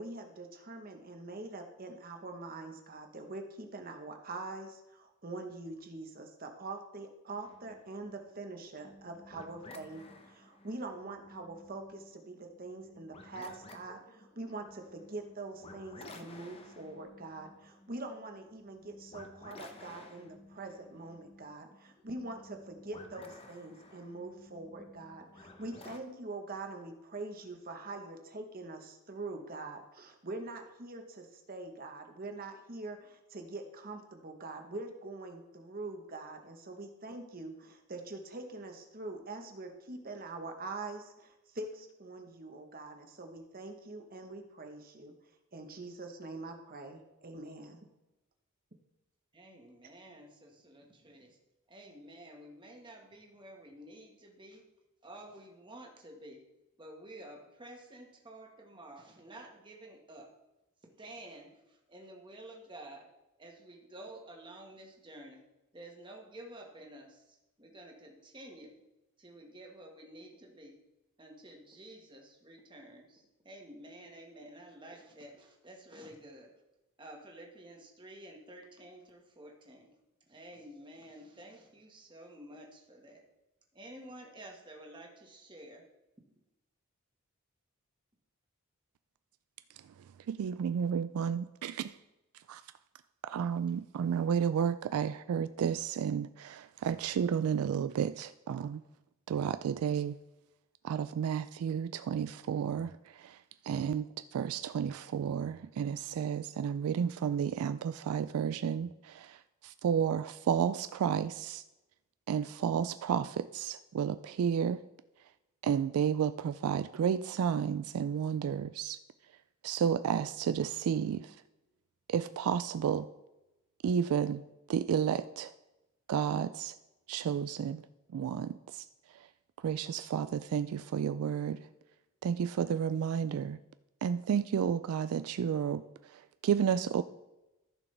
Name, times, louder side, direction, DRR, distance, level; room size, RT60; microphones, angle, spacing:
voice 1, 0.0-45.1 45.5-47.9, right 2 dB, 40° right, 4 dB, 1.1 m, -44 dB
sound 1, 7.4-26.0, left 2 dB, 25° left, 0.8 m, -54 dB
voice 2, 49.3-51.4 51.7-54.6 55.0-56.4 56.8-60.3 60.8-63.1 63.4-65.4 65.7-68.7 69.2-70.8 71.2-76.5 77.0-79.9 80.2-83.2 83.7-85.9, right 1 dB, 20° right, 0 dB, 1.5 m, -51 dB
voice 3, 90.3-92.0 92.5-92.6 93.2-98.8 99.3-100.2 100.8-111.6 112.3-114.8 115.6-119.0 119.6-121.4 122.1-123.1 123.8-124.4 124.7-125.5 126.1-126.8 127.1-127.8 128.1-129.3 129.6-131.7 132.2-133.6 134.0-137.0, right 8 dB, 80° right, 12 dB, 0.3 m, -32 dB
14.5 x 6.1 x 3.3 m, 0.97 s
head